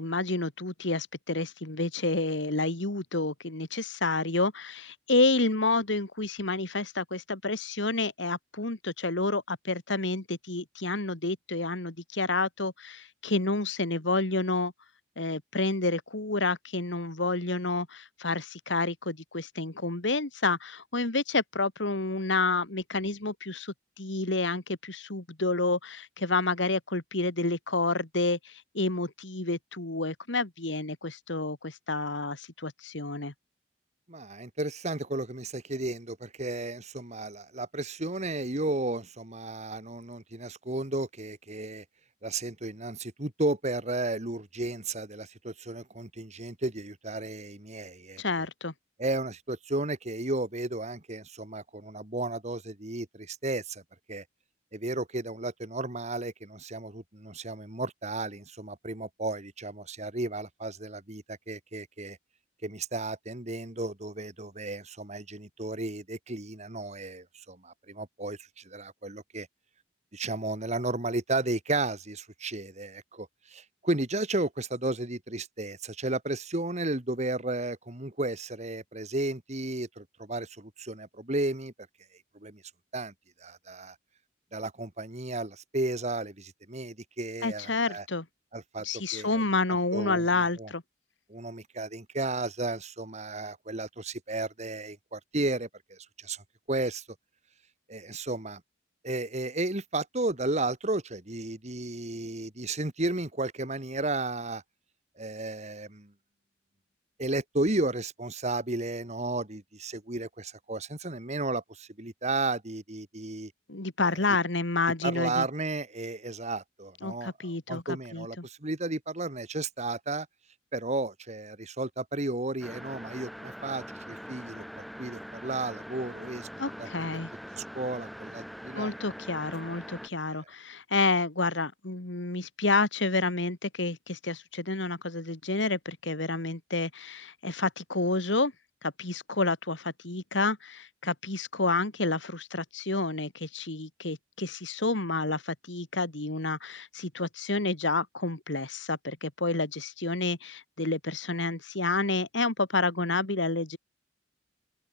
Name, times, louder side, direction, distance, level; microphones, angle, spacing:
voice 1, 0.0-14.7 15.2-33.3 48.2-48.7 87.4-88.3 88.8-90.8 113.7-115.5 117.0-117.8 118.1-118.5 126.6-127.3 128.8-138.5 138.8-153.8, left 3 dB, 80° left, 2.3 m, -29 dB
voice 2, 34.1-41.8 42.2-48.2 49.0-53.8 54.1-54.2 54.7-62.2 62.6-69.5 70.1-81.7 82.4-82.6 82.9-83.1 83.4-83.9 84.5-88.0 88.5-88.9 89.1-89.4 89.9-90.7 91.3-96.4 96.7-97.0 97.9-98.6 99.0-104.6 105.2-106.1 107.2-113.5 115.0-120.3 120.7-124.6 125.0-126.5 126.8-127.1 127.5-128.9 130.3-130.4, right 2 dB, 40° right, 2.6 m, -33 dB
sound 1, 122.6-130.1, equal, ahead, 7.9 m, -43 dB
head